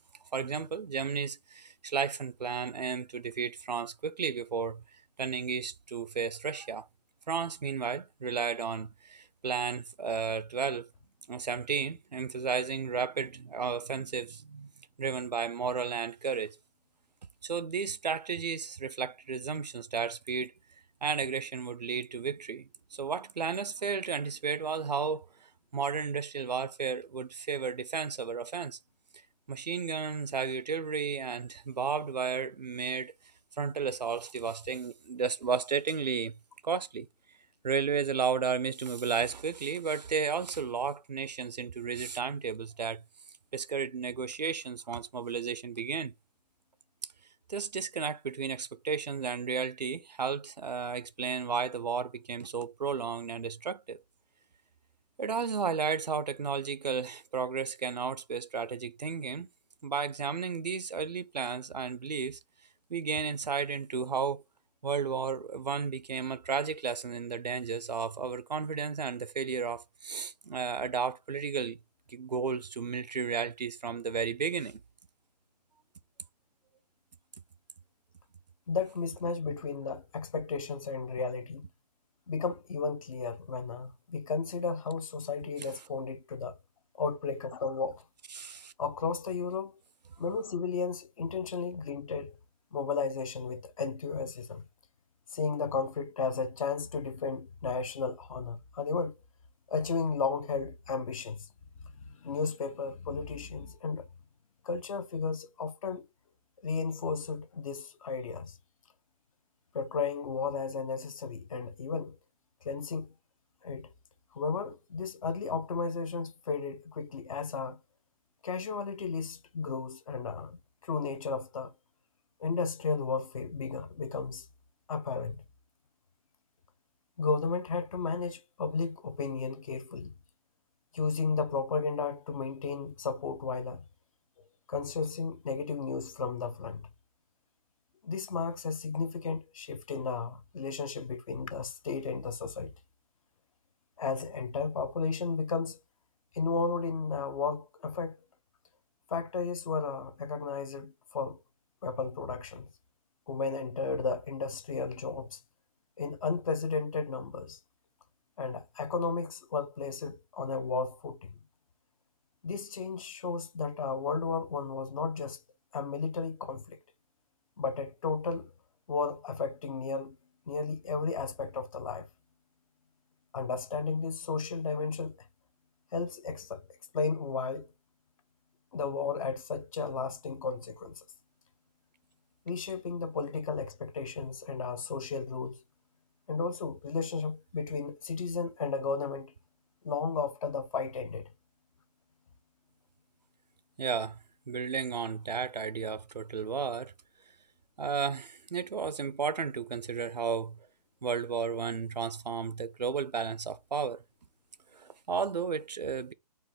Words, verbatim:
For example, Germany's Schlieffen Plan aimed to defeat France quickly before turning east to face Russia. France, meanwhile, relied on Plan uh, twelve seventeen, emphasizing rapid offensives driven by moral and courage. So these strategies reflected assumptions that speed and aggression would lead to victory. So what planners failed to anticipate was how modern industrial warfare would favor defense over offense. Machine guns, heavy artillery, and barbed wire made frontal assaults devastating, devastatingly costly. Railways allowed armies to mobilize quickly, but they also locked nations into rigid timetables that discouraged negotiations once mobilization began. This disconnect between expectations and reality helped uh, explain why the war became so prolonged and destructive. It also highlights how technological progress can outpace strategic thinking. By examining these early plans and beliefs, we gain insight into how World War One became a tragic lesson in the dangers of overconfidence and the failure of uh, adopt political goals to military realities from the very beginning. That mismatch between the expectations and reality become even clear when uh, we consider how society responded to the outbreak of the war. Across the Europe, many civilians intentionally greeted mobilization with enthusiasm, seeing the conflict as a chance to defend national honor or even achieving long-held ambitions. Newspaper, politicians, and cultural figures often reinforced these ideas, portraying war as a necessary and even cleansing it. However, these early optimizations faded quickly as a casualty list grows and a true nature of the industrial warfare began, becomes apparent. Government had to manage public opinion carefully, using the propaganda to maintain support while uh, concealing negative news from the front. This marks a significant shift in the relationship between the state and the society. As the entire population becomes involved in the work effect, factories were uh, recognized for weapon productions. Women entered the industrial jobs in unprecedented numbers, and economics were placed on a war footing. This change shows that uh, World War One was not just a military conflict, but a total war affecting near, nearly every aspect of the life. Understanding this social dimension helps ex- explain why the war had such a lasting consequences, reshaping the political expectations and our social rules, and also relationship between citizen and the government long after the fight ended. Yeah, building on that idea of total war, uh, it was important to consider how World War One transformed the global balance of power. Although it uh,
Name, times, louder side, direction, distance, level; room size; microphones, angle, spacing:
voice 1, 0.3-4.8 5.2-6.9 7.3-10.9 11.3-14.7 15.0-16.6 17.4-20.5 21.0-25.3 25.7-28.8 29.5-33.1 33.6-36.4 36.6-37.1 37.6-43.0 43.5-46.1 47.5-54.0 55.2-59.5 59.8-62.4 62.9-64.4 64.8-71.8 72.1-74.8 88.3-88.7 193.8-194.2 194.5-196.9 197.8-200.6 201.0-204.0 204.7-206.1, right 6 dB, 90° right, 0.6 m, -33 dB
voice 2, 78.7-81.6 82.3-86.6 87.0-88.0 88.8-89.7 90.2-92.4 92.7-94.6 95.3-99.1 99.7-101.5 102.1-104.1 104.6-106.1 106.6-108.6 109.7-112.2 112.6-113.1 113.6-113.9 114.3-117.8 118.4-121.7 122.4-124.5 124.9-125.4 127.2-130.1 130.9-133.8 134.7-136.9 138.0-142.7 144.0-145.8 146.3-148.2 149.1-151.4 151.8-152.7 153.3-155.4 156.0-157.6 158.4-161.4 162.4-165.4 165.7-166.8 167.6-168.5 168.9-170.2 170.5-172.1 173.3-175.1 175.9-176.6 176.9-177.7 178.7-181.0 182.5-185.6 186.3-189.3 189.8-191.3, left 5 dB, 55° left, 0.9 m, -33 dB
4.6 x 2.6 x 4.6 m
hypercardioid pair, 140°, 21 cm